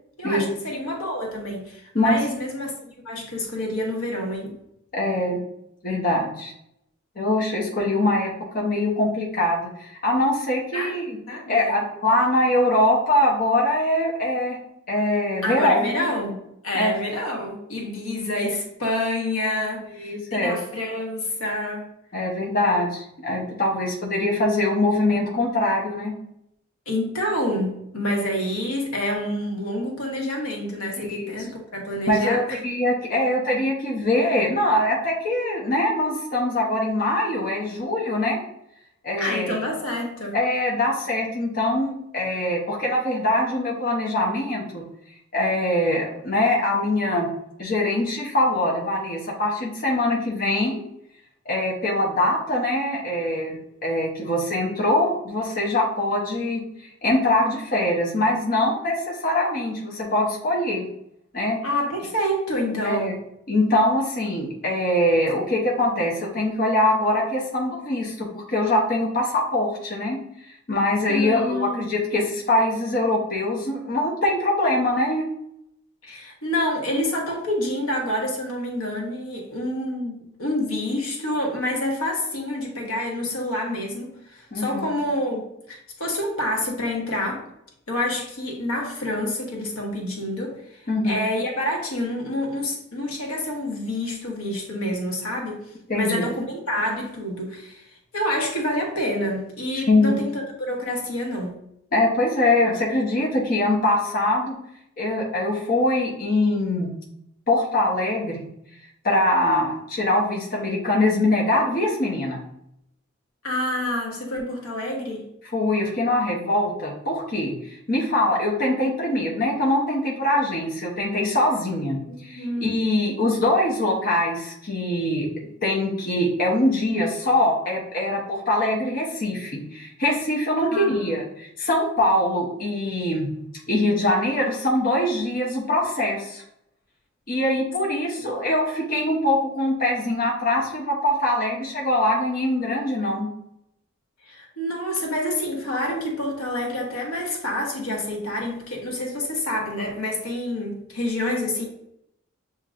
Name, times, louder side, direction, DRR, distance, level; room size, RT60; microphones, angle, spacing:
voice 1, 0.2-4.6 10.7-11.0 11.3-11.8 15.4-21.9 26.9-32.6 39.2-40.4 61.6-63.2 71.1-71.9 76.0-85.4 85.7-87.5 87.9-97.8 98.1-101.6 113.4-115.3 122.1-122.8 130.7-131.1 138.2-138.5 144.2-151.6, left 1 dB, 90° left, 0 dB, 1.2 m, -28 dB
voice 2, 4.9-5.4 5.8-6.5 7.2-11.2 11.5-14.6 14.9-16.1 16.7-16.9 19.9-20.6 22.1-26.1 31.0-31.3 32.1-38.4 39.0-39.5 40.3-44.8 45.3-47.3 47.6-50.8 51.5-56.6 57.0-60.8 61.3-61.6 62.8-63.1 63.5-70.2 70.7-75.3 84.5-84.9 90.9-91.2 95.9-96.2 99.9-100.2 101.9-104.6 105.0-106.9 107.5-108.5 109.0-112.4 115.5-122.0 122.2-125.3 125.6-133.3 133.7-136.4 137.3-143.3, left 1 dB, 45° left, -2 dB, 0.8 m, -23 dB
7.1 x 2.9 x 2.5 m, 0.78 s
head